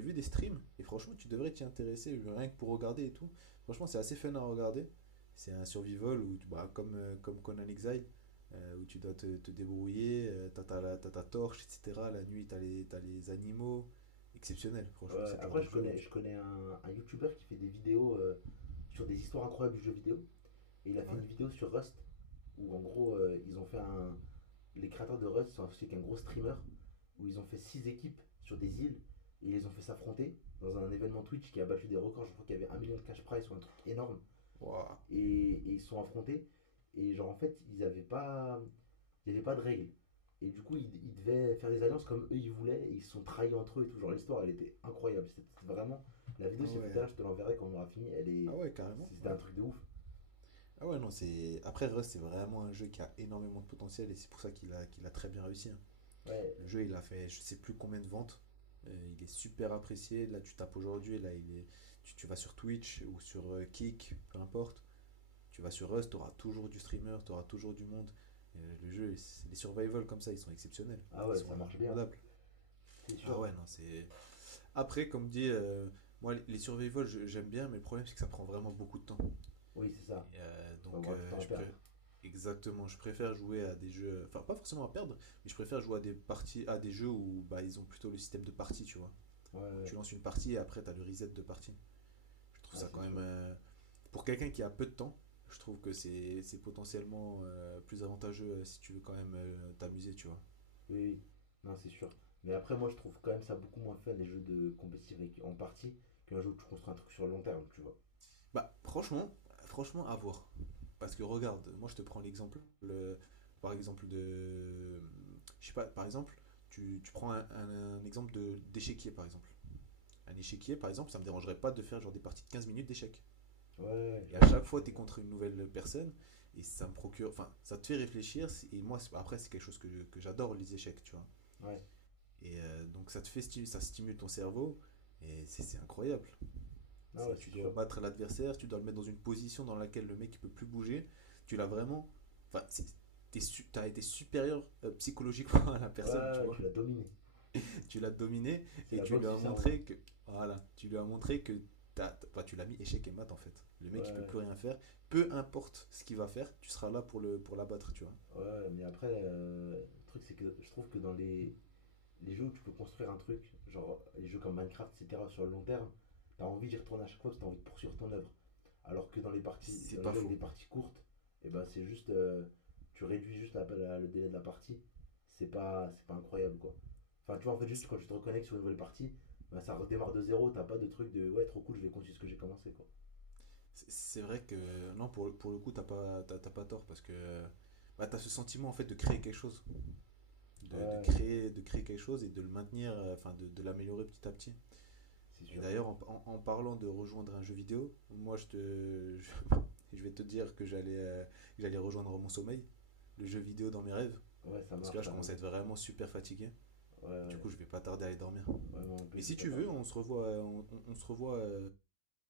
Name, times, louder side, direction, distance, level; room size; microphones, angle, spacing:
voice 1, 0.0-4.9 5.4-8.0 8.5-13.9 14.4-15.9 18.7-19.2 21.0-21.2 26.3-26.8 28.5-28.8 34.6-35.0 35.2-35.5 46.6-47.1 48.5-49.4 50.5-55.8 56.3-58.4 58.8-64.7 65.5-68.3 68.5-71.0 71.3-72.1 72.9-75.9 76.2-79.3 80.3-81.7 82.2-89.1 89.7-91.7 92.6-93.6 94.1-95.1 95.5-100.4 108.2-109.3 109.6-110.6 111.0-113.2 113.6-116.4 116.7-119.4 120.3-123.1 124.3-131.3 132.4-134.8 135.2-136.6 137.2-140.3 140.6-142.1 142.5-142.9 143.3-146.7 147.5-150.0 150.3-151.6 152.0-153.5 153.8-158.2 167.9-168.0 169.6-170.5 177.7-177.8 183.8-187.5 188.0-189.9 190.6-195.0 195.5-199.6 199.9-202.6 203.2-204.2 204.8-206.5 207.2-208.9 209.1-211.7, right 5 dB, 50° right, 0.6 m, -41 dB
voice 2, 15.1-18.4 18.9-20.3 20.8-21.9 22.6-24.2 24.7-26.6 27.2-28.1 28.4-29.0 29.4-34.2 35.1-36.5 36.9-38.7 39.3-39.9 40.4-48.6 49.1-49.8 56.2-56.7 71.1-72.0 73.0-73.4 79.8-80.3 80.9-81.7 89.5-89.9 92.7-93.2 100.9-101.2 101.6-102.1 102.4-106.0 106.3-107.9 123.8-124.4 131.6-131.8 137.1-137.8 146.0-147.1 148.9-149.7 153.9-154.3 158.3-161.6 162.2-165.9 166.4-168.3 168.8-170.9 171.4-172.5 172.9-174.8 175.3-176.7 177.3-179.1 179.5-182.8 190.7-191.1 195.3-195.7 204.4-205.3 207.0-207.5 208.7-209.7, left 5 dB, 50° left, 0.4 m, -40 dB
7.3 x 2.9 x 5.6 m
omnidirectional pair, 1.4 m